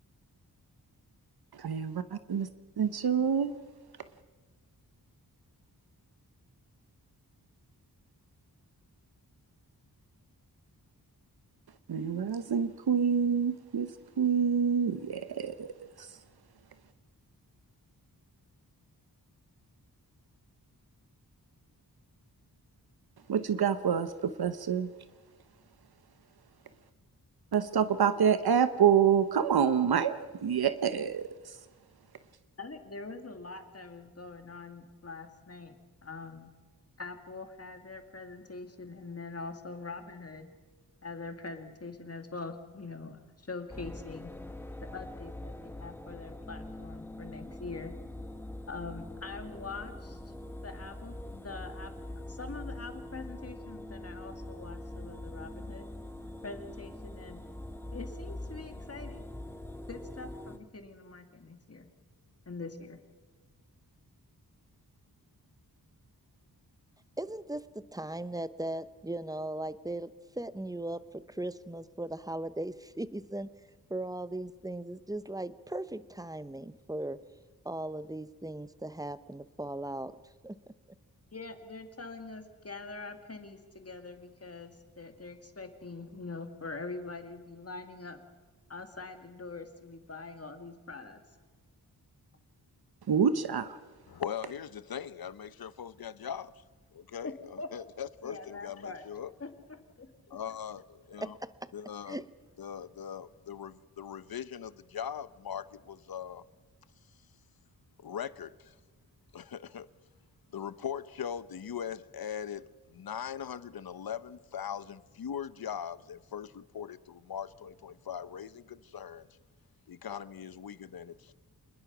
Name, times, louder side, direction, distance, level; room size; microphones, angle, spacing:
voice 1, 1.5-2.5 2.8-3.5 11.9-15.7 16.0-16.1 23.3-24.9 27.5-31.6 93.1-93.8, right 7 dB, 70° right, 0.9 m, -27 dB
voice 2, 32.6-35.8 36.0-36.5 37.0-40.5 41.0-44.3 44.9-47.9 48.7-50.3 50.6-51.9 52.3-55.9 56.4-57.4 57.9-59.2 59.9-61.9 62.5-63.0 81.3-88.2 88.7-91.2 97.2-97.3 97.6-97.7 98.2-99.0 99.4-100.4, left 3 dB, 40° left, 2.1 m, -43 dB
sound 1, 43.7-60.6, left 1 dB, 5° left, 1.2 m, -43 dB
voice 3, 67.2-73.5 73.9-77.2 77.6-80.2 80.4-80.6 101.2-101.7 102.1-102.3, right 1 dB, 10° right, 0.7 m, -38 dB
voice 4, 94.1-96.5 96.9-99.3 100.3-101.4 101.7-102.2 102.6-106.5 108.0-108.7 109.3-109.9 110.5-119.3 119.9-121.3, left 8 dB, 65° left, 0.8 m, -40 dB
26.5 x 21.0 x 6.0 m
wide cardioid pair, 120°, 39 cm